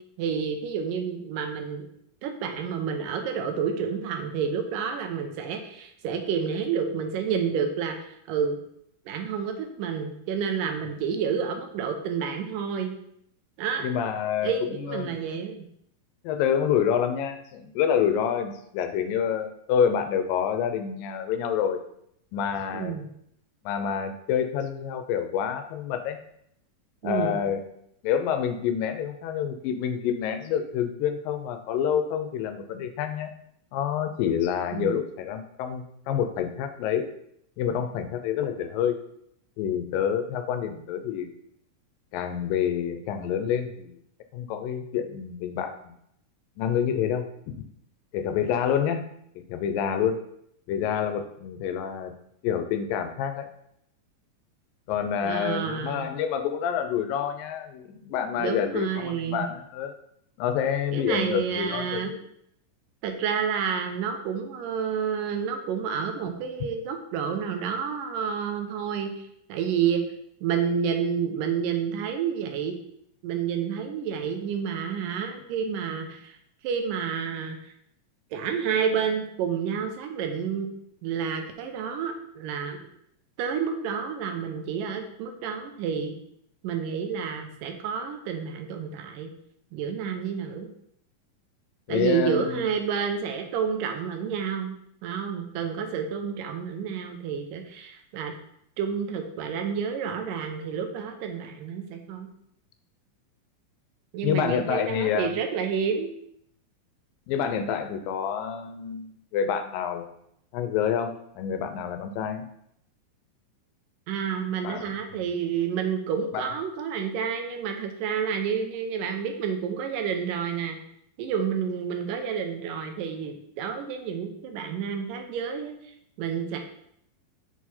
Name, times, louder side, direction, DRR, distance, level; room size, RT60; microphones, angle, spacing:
voice 1, 0.2-1.9 2.2-8.6 9.1-12.9 13.6-13.9 14.4-15.7 22.7-23.1 27.0-27.4 34.7-34.9 55.2-56.1 58.4-59.5 60.9-62.1 63.0-69.2 69.5-70.0 70.4-72.8 73.2-76.3 76.6-77.6 78.3-80.7 81.0-82.8 83.4-86.2 86.6-89.3 89.7-90.7 91.9-94.7 95.0-98.3 98.8-102.3 104.1-106.1 114.1-120.8 121.2-125.7 126.2-126.6, right 7 dB, 85° right, 5 dB, 2.4 m, -29 dB
voice 2, 13.8-14.5 14.8-15.2 16.2-21.8 22.3-23.0 23.7-26.2 27.0-27.6 28.0-33.3 33.7-37.1 37.6-39.0 39.6-41.3 42.1-44.0 44.3-45.9 46.6-47.6 48.1-49.0 49.4-50.2 50.7-52.1 52.4-53.5 54.9-59.9 60.4-62.2 91.9-92.6 104.2-105.4 107.3-110.1 110.5-112.5 114.6-114.9 116.3-116.5, left 8 dB, 90° left, 8 dB, 2.4 m, -27 dB
6.5 x 4.7 x 4.3 m, 0.72 s
omnidirectional pair, 3.9 m